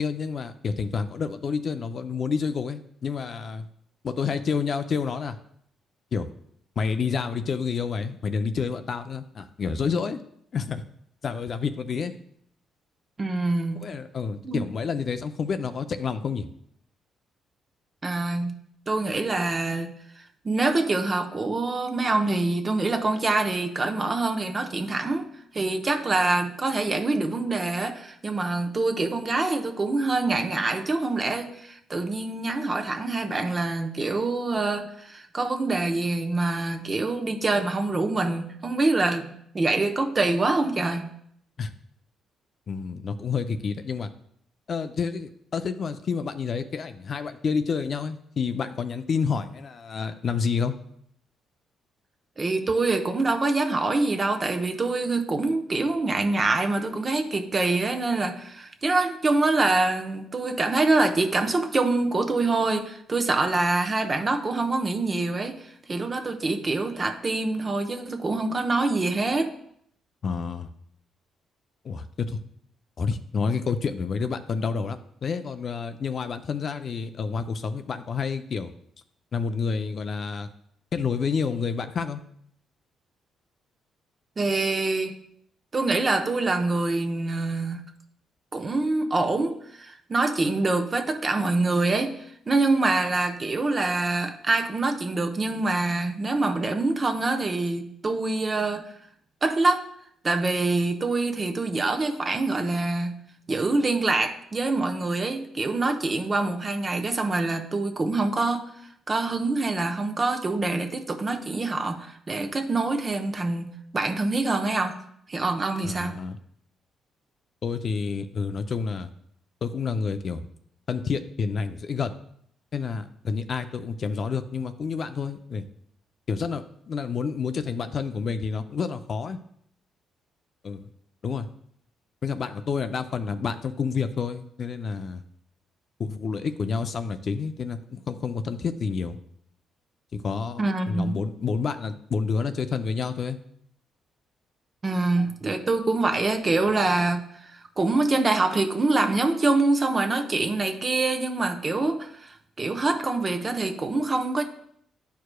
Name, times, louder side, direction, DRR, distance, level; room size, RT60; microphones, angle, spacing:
voice 1, 0.0-3.7 4.0-5.4 6.1-6.3 6.8-10.2 10.5-10.8 11.2-12.1 13.8-16.5 41.6-41.7 42.7-44.1 44.7-50.7 70.2-70.7 71.8-72.4 73.0-78.7 79.3-80.5 80.9-82.2 115.8-116.4 117.6-119.1 119.6-120.5 120.9-122.1 122.7-125.6 126.3-129.4 130.6-130.8 131.2-131.5 132.2-135.2 136.0-139.2 140.2-143.4, left 5 dB, 50° left, 9 dB, 0.4 m, -29 dB
voice 2, 13.2-13.8 14.4-14.6 18.0-18.6 18.9-19.9 20.4-25.3 25.5-41.1 52.4-65.6 65.9-69.5 84.4-85.1 85.7-87.8 88.5-92.2 92.5-98.9 99.4-99.9 100.2-103.2 103.5-108.7 109.1-115.0 115.3-116.2 140.6-141.1 144.8-147.5 147.8-154.4, right 3 dB, 30° right, 5 dB, 0.8 m, -25 dB
11.0 x 4.7 x 2.2 m, 0.68 s
cardioid pair, 90°, 0 cm